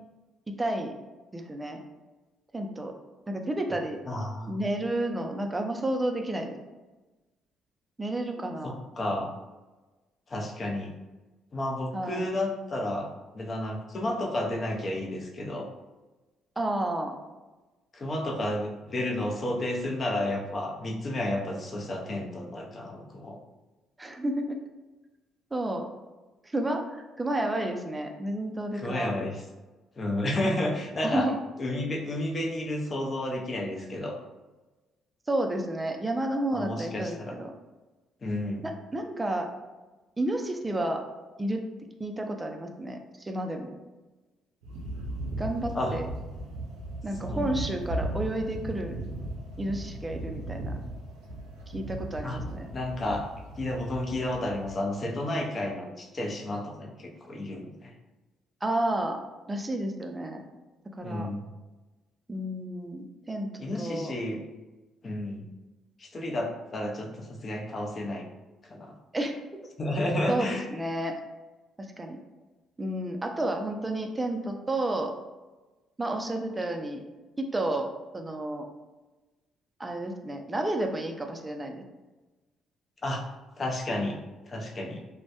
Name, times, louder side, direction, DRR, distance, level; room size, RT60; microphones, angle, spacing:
voice 1, 0.5-0.9 1.3-1.8 2.5-2.9 3.3-4.0 4.5-6.6 8.0-8.7 11.9-12.3 16.6-17.1 24.0-24.6 25.5-25.9 26.4-29.1 30.6-31.4 35.3-37.5 38.6-39.5 40.2-41.0 41.4-41.6 42.0-43.7 45.4-46.1 47.0-49.0 49.6-50.7 51.7-52.7 58.6-59.2 59.5-60.4 61.0-61.3 62.3-64.1 69.1-69.4 70.3-71.1 72.0-72.2 72.8-75.1 76.0-77.0 77.4-77.9 78.1-78.6 79.8-81.8, right 1 dB, 20° right, 4 dB, 0.4 m, -31 dB
voice 2, 4.1-4.5 8.6-9.3 10.3-10.9 11.5-13.1 13.3-15.7 17.9-23.4 28.7-29.4 30.0-31.3 31.6-34.2 36.5-37.3 38.2-38.6 45.7-46.0 47.2-47.5 52.2-52.4 52.7-53.3 53.6-57.9 61.0-61.4 63.6-64.4 65.0-65.4 66.0-68.3 68.7-68.9 69.8-70.6 83.0-83.2 83.6-84.2 84.5-85.0, left 1 dB, 40° left, 1 dB, 0.5 m, -31 dB
sound 1, 44.6-54.8, right 1 dB, 85° right, 0.4 m, -37 dB
2.1 x 2.1 x 2.8 m, 1.1 s
supercardioid pair, 60°, 0 cm